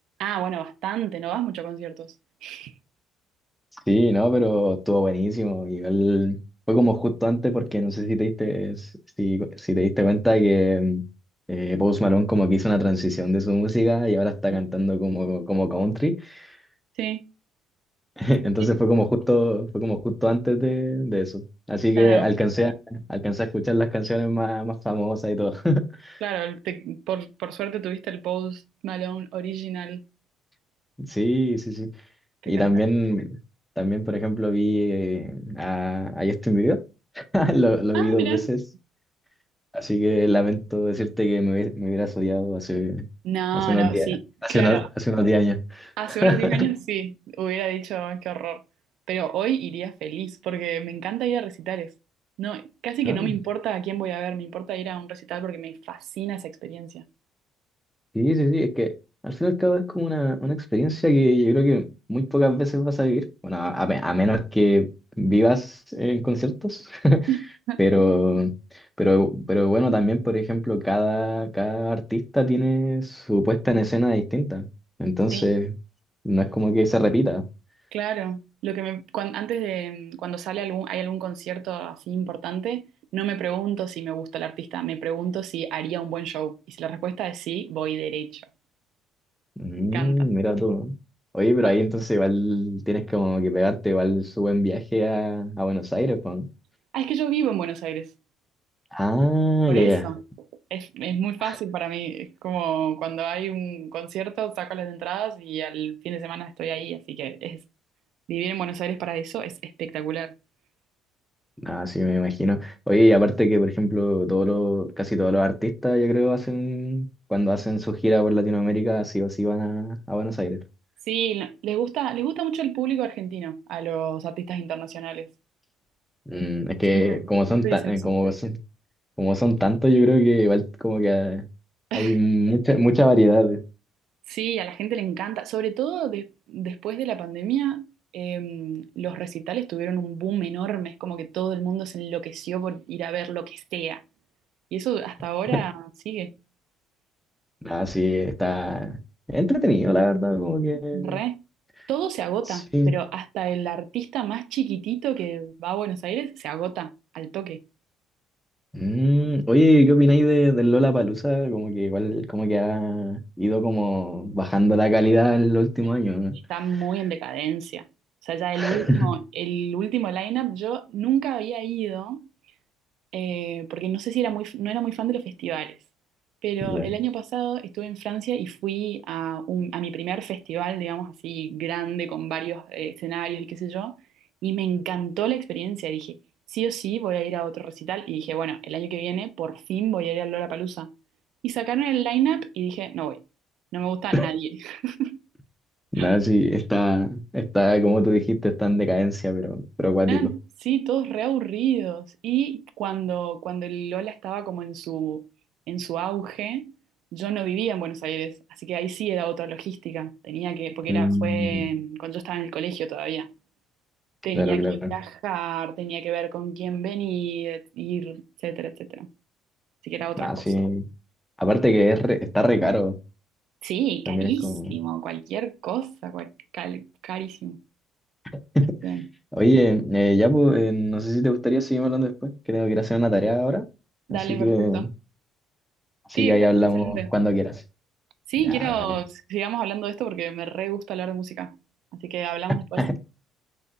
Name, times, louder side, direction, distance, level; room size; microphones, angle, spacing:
voice 1, 0.2-2.1 2.4-2.7 14.5-14.6 17.0-17.2 22.0-22.3 26.2-30.0 32.4-32.8 37.9-38.5 43.2-44.2 44.5-44.9 46.0-48.6 49.1-51.9 52.4-57.0 67.3-67.4 67.7-67.8 75.3-75.5 77.9-82.8 83.1-88.5 89.8-90.3 91.6-91.8 96.9-98.1 99.7-100.2 100.7-107.6 108.3-110.3 121.1-125.3 126.9-127.2 127.6-128.1 131.9-132.2 134.3-137.9 138.1-144.0 144.7-146.3 150.7-151.4 151.9-157.6 166.5-167.8 168.2-172.2 173.1-175.8 176.4-184.0 184.4-186.2 186.5-190.9 191.4-193.2 193.7-195.2 196.0-196.1 200.1-205.2 205.7-206.7 207.1-213.3 214.2-219.1 219.8-220.5 223.6-227.6 228.8-229.1 234.1-234.9 236.1-236.5 236.7-237.1 238.3-241.5 241.9-242.8, right 10 dB, 65° right, 0.4 m, -29 dB
voice 2, 3.9-6.4 6.7-8.9 9.2-11.0 11.5-16.5 18.2-21.4 21.7-26.2 31.0-31.9 32.5-33.4 33.8-36.8 37.2-38.6 39.7-43.0 43.5-44.1 44.4-46.6 53.1-53.3 58.1-58.9 59.2-64.9 65.2-67.3 67.8-68.5 69.0-74.7 75.0-75.7 76.2-77.4 89.6-91.0 91.3-96.5 98.9-100.0 101.4-101.6 111.6-120.6 126.3-128.6 129.2-131.5 131.9-133.6 145.5-145.6 147.6-149.0 149.3-151.2 152.5-152.9 158.7-166.4 168.6-169.1 176.6-176.9 194.1-194.3 195.9-200.3 210.9-211.6 214.3-214.9 220.2-220.8 221.4-223.0 224.1-224.7 228.5-228.8 229.3-233.7 234.1-234.9 236.1-237.6 238.6-239.0 242.8-243.0, equal, ahead, 0.5 m, -22 dB
6.1 x 2.2 x 2.6 m
cardioid pair, 160°, 0 cm